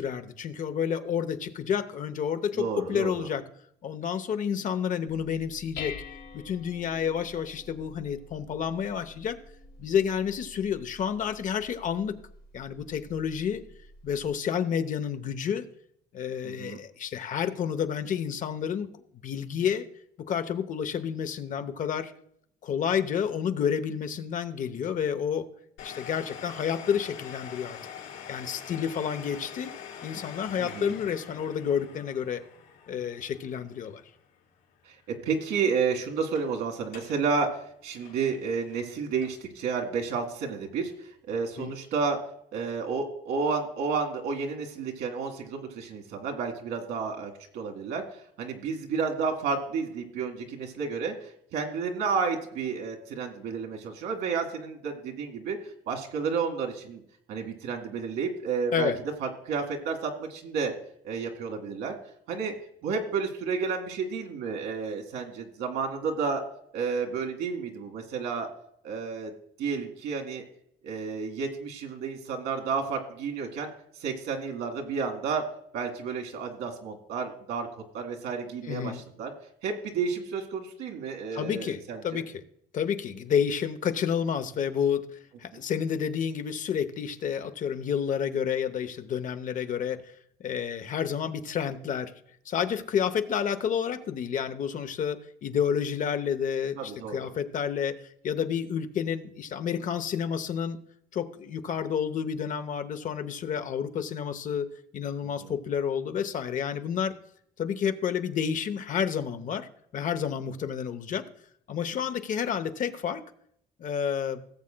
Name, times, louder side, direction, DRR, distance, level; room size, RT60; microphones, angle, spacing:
voice 1, 0.0-3.4 3.8-6.0 6.3-9.4 9.8-12.2 12.5-13.6 14.0-15.7 16.1-18.9 19.2-19.9 20.3-22.1 22.6-25.5 25.8-27.8 28.3-29.8 30.0-32.4 32.9-34.0 41.6-41.8 58.7-59.0 78.7-79.0 81.3-82.3 82.7-90.1 90.4-92.2 92.5-98.0 98.2-100.8 101.1-104.7 104.9-107.2 107.6-111.3 111.7-113.2 113.8-114.4, left 8 dB, 50° left, 9 dB, 0.8 m, -30 dB
voice 2, 2.6-3.3 16.4-16.8 30.6-30.9 35.2-37.5 37.8-42.2 42.5-48.0 48.4-55.6 55.9-57.0 57.3-58.9 59.2-60.7 61.0-62.0 62.3-62.5 62.8-66.4 66.7-68.5 68.8-69.3 69.6-70.4 70.8-73.7 74.0-75.4 75.7-77.7 77.9-79.3 79.6-82.2 85.5-85.6 96.8-97.3 105.4-105.5, right 5 dB, 85° right, 2 dB, 1.9 m, -31 dB
Dishes pots and pans, 5.1-14.3, left 5 dB, 65° left, 1.4 m, -47 dB
Domestic sounds home sounds, 25.8-35.2 35.5-35.6 36.1-36.5 36.8-37.2 37.5-39.6 40.1-40.2 40.8-40.9, left 8 dB, 80° left, 2.9 m, -45 dB
18.0 x 7.4 x 2.2 m, 0.69 s
cardioid pair, 110°, 17 cm